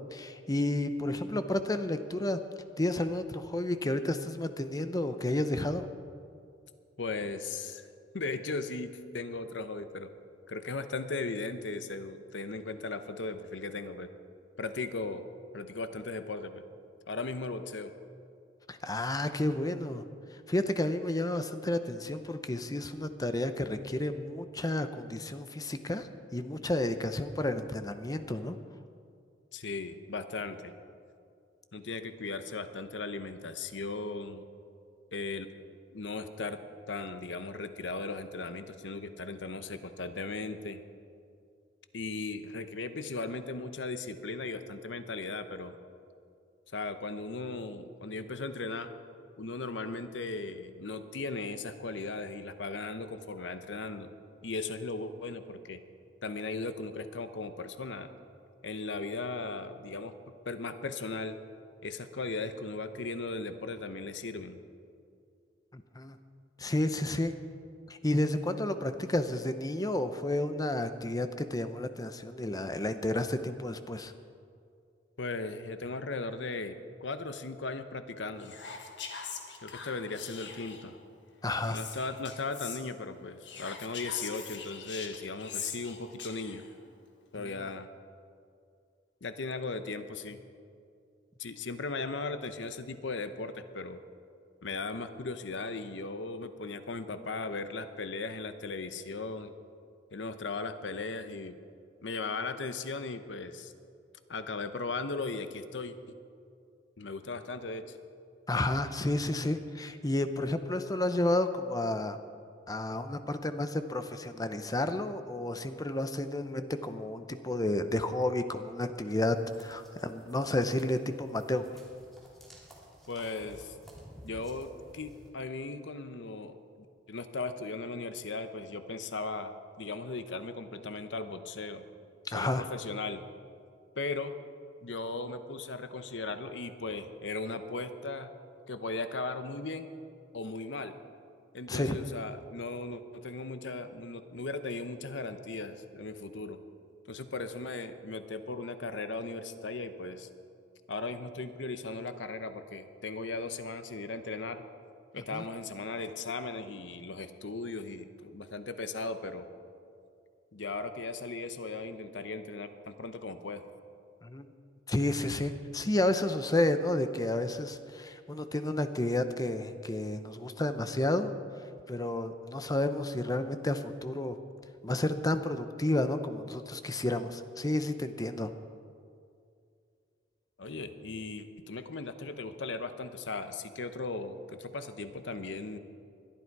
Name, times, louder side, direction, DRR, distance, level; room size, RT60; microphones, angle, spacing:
voice 1, 0.1-2.4 2.8-5.9 18.7-20.0 20.5-28.6 65.7-66.2 66.6-67.3 67.9-74.1 81.4-81.8 87.3-87.7 108.5-112.2 112.7-121.7 132.3-132.7 141.7-142.0 155.3-155.4 164.2-164.5 164.9-171.3 171.9-174.4 174.8-178.5, left 1 dB, 20° left, 10 dB, 0.7 m, -31 dB
voice 2, 7.0-7.9 8.1-10.1 10.5-14.1 14.6-15.3 15.5-16.6 17.1-17.9 29.5-30.7 31.7-34.4 35.1-35.5 35.9-36.6 36.9-40.8 41.9-45.8 46.7-48.9 49.4-54.1 54.4-55.8 56.2-58.1 58.6-60.1 60.5-61.4 61.8-64.6 75.2-78.5 79.6-81.0 81.7-86.6 87.3-87.9 89.2-90.4 91.4-94.0 94.6-99.5 100.1-101.6 102.0-103.7 104.3-106.0 107.0-108.0 123.1-123.8 124.2-131.8 132.3-133.2 134.0-134.3 134.8-138.3 138.7-139.9 140.3-140.9 141.5-146.6 147.1-150.3 150.9-154.6 155.1-159.5 160.5-163.6 180.6-185.8, left 3 dB, 90° left, 10 dB, 0.8 m, -37 dB
Whispering, 78.4-80.9 81.6-82.8 83.4-86.7, left 6 dB, 75° left, 1.4 m, -42 dB
sound 1, 119.1-125.3, equal, ahead, 3.0 m, -54 dB
21.0 x 12.0 x 4.7 m, 2.4 s
head